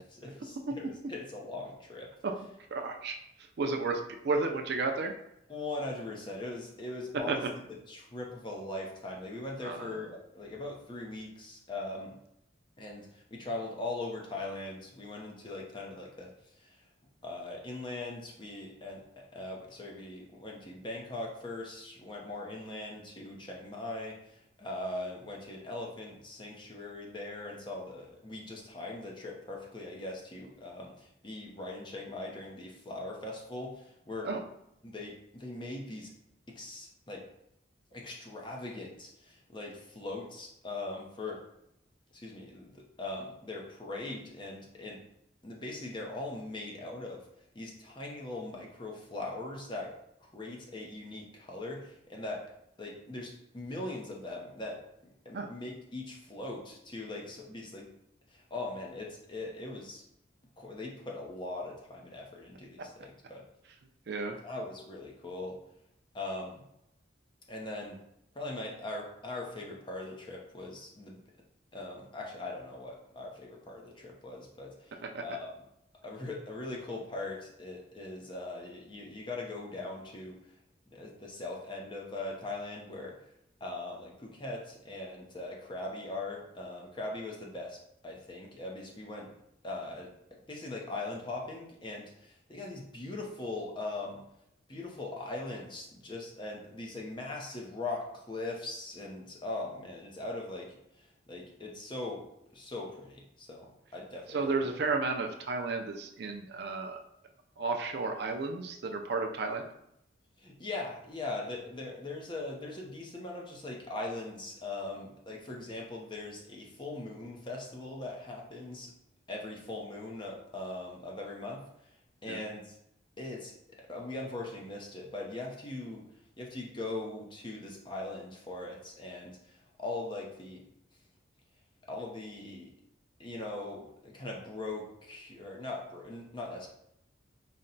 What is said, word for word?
It was, it was, it's a long trip. Oh gosh, was it worth worth it once you got there? One hundred percent. It was it was honestly the trip of a lifetime. Like we went there Uh, for like about three weeks, um, and we traveled all over Thailand. We went into like kind of like the uh, inland. We and uh, sorry, we went to Bangkok first. Went more inland to Chiang Mai. Uh, went to an elephant sanctuary there and saw the. We just timed the trip perfectly, I guess, to um, be right in Chiang Mai during the flower festival, where oh, they they made these ex, like extravagant like floats um, for excuse me th- um, their parade and and basically they're all made out of these tiny little micro flowers that creates a unique color and that like there's millions of them that huh. make each float to like so these like oh man it's it, it was they put a lot of time and effort into these things but yeah that was really cool um, and then probably my our our favorite part of the trip was the um, actually I don't know what our favorite part of the trip was but um, a, re- a really cool part is uh, you you got to go down to the south end of uh, Thailand where uh, like Phuket and uh, Krabi are. Um, Krabi was the best, I think, uh, because we went uh, basically like island hopping, and they got these beautiful, um, beautiful islands, just and these like massive rock cliffs, and oh man, it's out of like, like it's so so pretty. So I definitely. So there's a fair amount of Thailand that's in uh, offshore islands that are part of Thailand. Yeah, yeah. The, there, there's a there's a decent amount of just like islands. Um, like for example, there's a full moon festival that happens every full moon of, um, of every month, Yeah. and it's we unfortunately missed it. But you have to you have to go to this island for it, and all of like the all of the you know kind of broke or not bro- not necessarily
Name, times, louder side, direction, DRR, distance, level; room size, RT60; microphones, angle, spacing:
voice 1, 0.0-2.2 5.5-7.4 7.9-12.1 12.8-16.3 16.6-16.8 17.2-34.3 34.8-36.1 36.5-37.3 37.9-41.4 42.1-45.0 45.4-47.3 47.5-49.9 50.3-52.5 52.8-54.8 55.2-57.9 58.3-60.0 60.6-63.5 64.4-65.6 66.1-66.6 67.5-68.0 68.3-71.2 71.7-75.5 76.0-80.4 80.9-83.2 83.6-87.8 88.0-89.3 89.6-94.2 94.7-102.3 102.5-104.5 110.4-118.9 119.3-121.9 122.2-122.8 123.2-126.0 126.4-130.6 131.9-132.7 133.2-136.7, left 2 dB, 25° left, -1 dB, 0.6 m, -40 dB
voice 2, 2.7-3.2 3.6-5.1 7.3-7.5 9.6-10.1 34.2-34.4 55.3-55.5 64.1-64.4 75.1-75.4 104.3-107.0 107.6-109.7 122.2-122.4, right 3 dB, 55° right, 4 dB, 0.4 m, -32 dB
4.2 x 2.2 x 3.9 m, 0.80 s
head